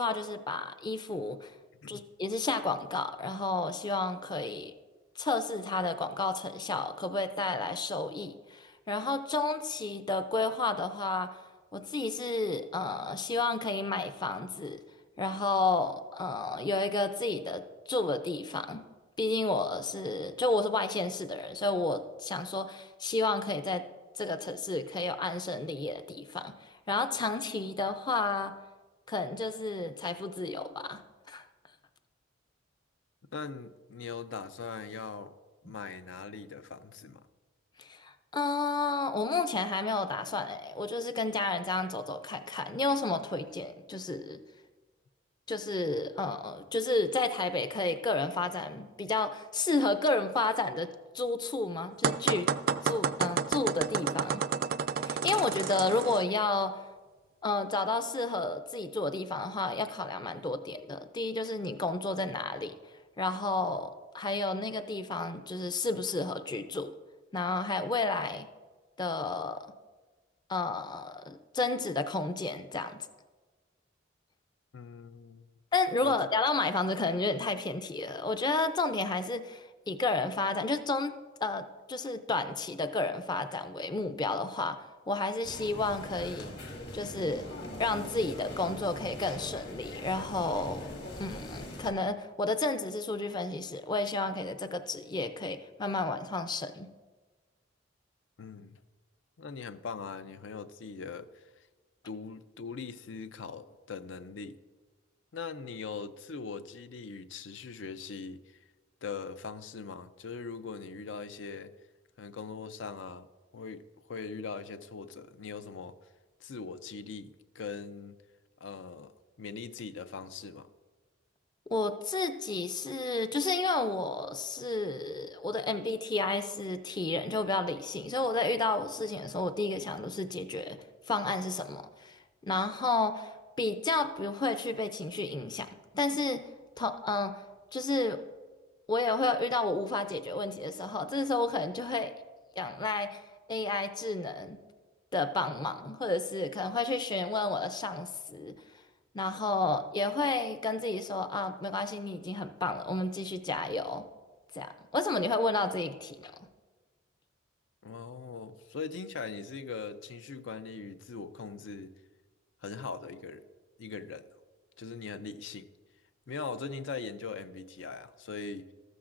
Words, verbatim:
要就是把衣服就是也是下广告，然后希望可以测试它的广告成效，可不可以带来收益。然后中期的规划的话，我自己是呃希望可以买房子，然后呃有一个自己的住的地方。毕竟我是就我是外县市的人，所以我想说希望可以在这个城市可以有安身立业的地方。然后长期的话，可能就是财富自由吧。那你有打算要买哪里的房子吗？嗯，我目前还没有打算诶，我就是跟家人这样走走看看。你有什么推荐？就是就是呃，就是在台北可以个人发展比较适合个人发展的租处吗？就是居住嗯、呃、住的地方。因为我觉得如果要嗯，找到适合自己住的地方的话，要考量蛮多点的。第一就是你工作在哪里，然后还有那个地方就是适不适合居住，然后还有未来的呃增值的空间这样子。嗯，但如果聊到买房子，可能有点太偏题了。我觉得重点还是以个人发展，就中呃就是短期的个人发展为目标的话，我还是希望可以就是让自己的工作可以更顺利。然后嗯，可能我的正职是数据分析师，我也希望可以在这个职业可以慢慢往上升。嗯，那你很棒啊，你很有自己的独独立思考的能力。那你有自我激励与持续学习的方式吗？就是如果你遇到一些可能工作上啊，会会遇到一些挫折，你有什么自我激励跟呃勉励自己的方式吗？我自己是，就是因为我是我的 M B T I 是 T 人，就比较理性，所以我在遇到事情的时候，我第一个想的是解决方案是什么，然后比较不会去被情绪影响。但是同嗯，就是我也会有遇到我无法解决问题的时候，这个时候我可能就会仰赖 A I 智能的帮忙，或者是可能会去询问我的上司。然后也会跟自己说啊，没关系，你已经很棒了，我们继续加油。这样，为什么你会问到这一题呢？哦，所以听起来你是一个情绪管理与自我控制很好的一个人，一个人哦，就是你很理性。没有，我最近在研究 M B T I 啊，所以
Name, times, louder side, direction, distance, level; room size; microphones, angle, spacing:
voice 1, 0.0-1.5 1.9-4.7 5.2-11.3 11.7-14.8 15.2-17.6 17.9-18.8 19.2-23.8 24.2-28.5 29.1-31.0 31.3-31.4 37.8-44.4 45.5-50.9 51.1-52.5 52.8-54.4 55.0-56.8 57.4-62.7 63.2-66.9 67.3-68.5 69.0-69.7 70.5-73.1 75.7-81.2 81.4-84.8 85.1-86.5 86.9-87.5 87.8-90.9 91.2-96.9 121.7-130.8 131.1-135.7 135.9-136.5 136.8-137.4 137.7-138.2 138.9-142.1 142.6-143.2 143.5-144.6 145.1-148.5 149.1-154.0 154.5-156.3, left 3 dB, 25° left, 0.4 m, -31 dB
voice 2, 33.3-35.4 35.6-37.2 74.7-75.5 76.0-76.2 98.4-98.8 99.4-101.4 102.0-104.6 105.3-108.6 109.0-111.7 112.2-113.3 113.5-115.9 116.4-118.2 118.6-119.1 119.4-120.7 157.8-161.9 162.6-163.4 163.8-164.3 164.8-165.7 166.3-168.7, left 5 dB, 80° left, 0.5 m, -41 dB
sound 1, 52.0-56.2, right 6 dB, 50° right, 0.4 m, -30 dB
sound 2, 85.4-91.9, left 1 dB, 60° left, 2.0 m, -42 dB
13.5 x 13.0 x 2.5 m
head